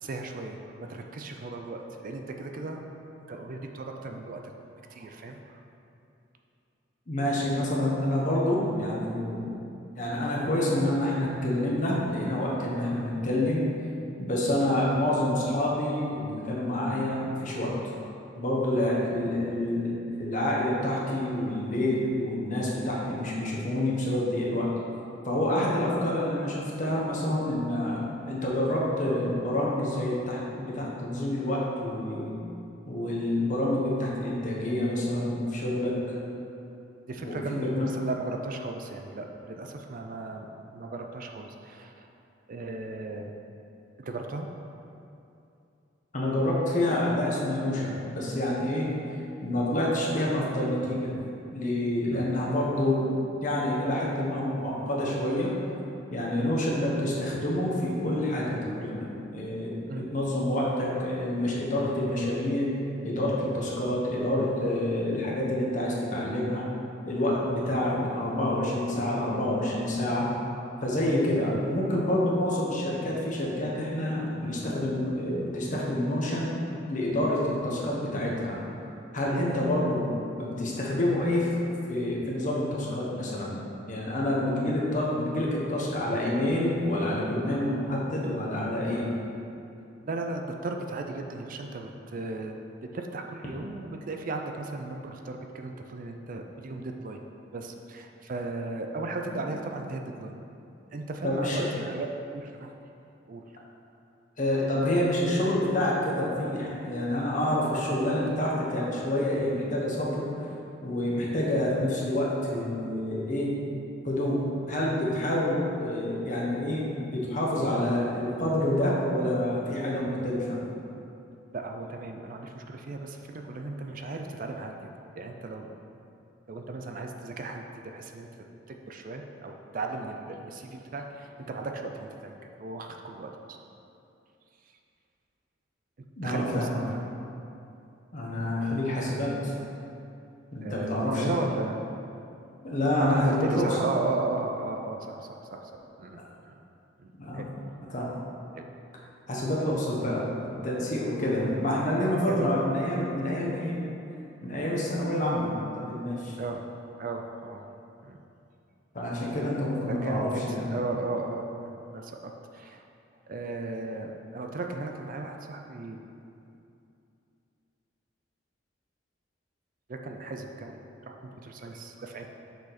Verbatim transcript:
قاسيها شويه، ما تركزش في موضوع الوقت، لان انت كده كده الاغنيه دي بتقعد اكتر من وقتك بكتير، فاهم؟ ماشي. مثلا انا برضو يعني، يعني انا كويس ان أنا- احنا اتكلمنا لقينا وقت ان احنا نتكلم. بس انا معظم اصحابي اللي كانوا معايا مفيش وقت. برضو ال- ال- ال- العائلة بتاعتي والبيت والناس بتاعتي مش بيشوفوني بسبب ضيق الوقت. فهو احد الافكار اللي انا شفتها مثلا ان انت جربت البرامج زي بتاعت بتاعت تنظيم الوقت وال والبرامج بتاعت الإنتاجية مثلا في شغلك. دي فكره وفي جامده جدا، برنامج. بس لا ما جربتهاش خالص يعني، لا للاسف ما ما ما جربتهاش خالص. آه... انت جربتها؟ انا جربت فيها اداة اسمها نوشن، بس يعني ايه، ما طلعتش بيها بافضل نتيجة. ل- امم. لانها برضو يعني الى حد ما معقدة شوية. يعني نوشن ده بتستخدمه في كل حاجة تقريبا. إيه، امم. بتنظم وقتك، المش... إدارة المشاريع، إدارة التاسكات، إدارة آه، الحاجات اللي أنت عايز تتعلمها، الوقت بتاعك من أربعة وعشرين ساعة ل أربعة وعشرين ساعة. فزي كده. وممكن برضو معظم الشركات، في شركات احنا بنستخدم آه، بتستخدم نوشن لإدارة التاسكات بتاعتها. هل انت برضو بتستخدمه ايه في في في نظام التاسكات مثلا؟ يعني انا بيجي لي بيجي لك التاسك على ايميل ولا على برنامج محدد ولا على ايه؟ لا لا لا، ده التارجت عادي جدا يا باشا. انت بت بتفتح كل يوم وبتلاقي في عندك مثلا نمبر اوف تارجت كده، انت المفروض ان انت وليهم ديدلاين بس. فاول حاجه تبدا عليها طبعا اللي هي الديدلاين. انت في طب نفس الش... الوقت يعني ايه؟ قول. قول. آه طب هي مش الشغل بتاعك كده في يعني انا اعرف الشغلانه بتاعتك يعني شويه ايه، محتاجه صبر ومحتاجه في نفس الوقت آه ايه، هدوء. هل بتحاول آه يعني ايه بتحافظ على القدر ده ولا في حاجه مختلفه؟ لا هو تمام، انا ما عنديش مشكله فيها، بس الفكره كلها ان انت مش عارف تتعلم حاجه جديده. يعني انت لو لو انت مثلا عايز تذاكر حاجه جديده بحيث ان انت تكبر شويه او تعلي من السي في بتاعك، انت ما عندكش وقت ان انت تعمل كده، هو واخد كل وقتك اصلا. انت اه خريج ايه اصلا؟ فاهمك. انا خريج حاسبات. انت آه، بتعرفش. القاهره ولا؟ لا انا اه خريج داتا ساينس، اه الاقصر. اه اه اه اه صح صح صح صح. مم، مم، مم. حلو. آه. طب حلو. حاسبات الاقصر بقى تنسيق وكده، ما احنا لنا جميل. فتره من ايام من ايام ايه، من ايام الثانويه العامه ما اتقابلناش. اه اه اه. مم. فعشان كده انت ممكن ده ما تعرفش كانت اه يعني. اه اه مم. انا سقطت. آه انا قلت لك ان انا كان معايا واحد صاحبي، ده كان حازم، كان راح كمبيوتر ساينس دفعتنا.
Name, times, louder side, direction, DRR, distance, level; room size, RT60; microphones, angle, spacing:
voice 1, 0.0-2.8 3.3-4.4 4.9-5.6 37.1-42.1 42.5-43.4 44.0-44.5 52.1-52.3 56.4-56.5 59.9-60.1 67.6-67.7 79.3-79.4 90.0-92.6 92.8-97.2 97.5-100.4 100.9-102.1 102.3-102.9 103.3-103.4 121.5-124.9 125.1-125.7 126.5-128.3 128.7-133.6 136.2-136.8 140.6-141.8 143.0-146.5 147.0-147.5 148.5-148.6 149.3-149.4 151.0-151.2 151.5-151.6 152.3-152.6 156.4-156.7 157.0-157.7 158.0-158.2 159.8-162.8 163.3-166.0 169.9-172.3, right 3 dB, 50° right, 4 dB, 0.4 m, -36 dB
voice 2, 7.1-9.5 10.0-13.6 14.2-17.7 18.3-24.7 25.2-32.3 32.9-36.2 37.2-37.9 46.1-48.9 49.4-51.1 51.5-53.1 53.4-55.5 56.1-59.7 60.1-62.7 63.0-66.7 67.1-70.3 70.8-76.5 76.9-78.6 79.1-80.1 80.4-81.5 81.9-83.5 83.9-89.1 101.2-101.7 104.4-110.2 110.8-113.5 114.0-114.4 114.7-120.6 136.2-136.8 138.1-139.5 140.5-141.2 142.6-143.7 147.2-147.5 147.9-148.1 149.3-153.8 154.4-156.3 158.9-160.7, left 1 dB, 45° left, -4 dB, 1.2 m, -28 dB
6.6 x 4.9 x 4.2 m, 2.6 s
head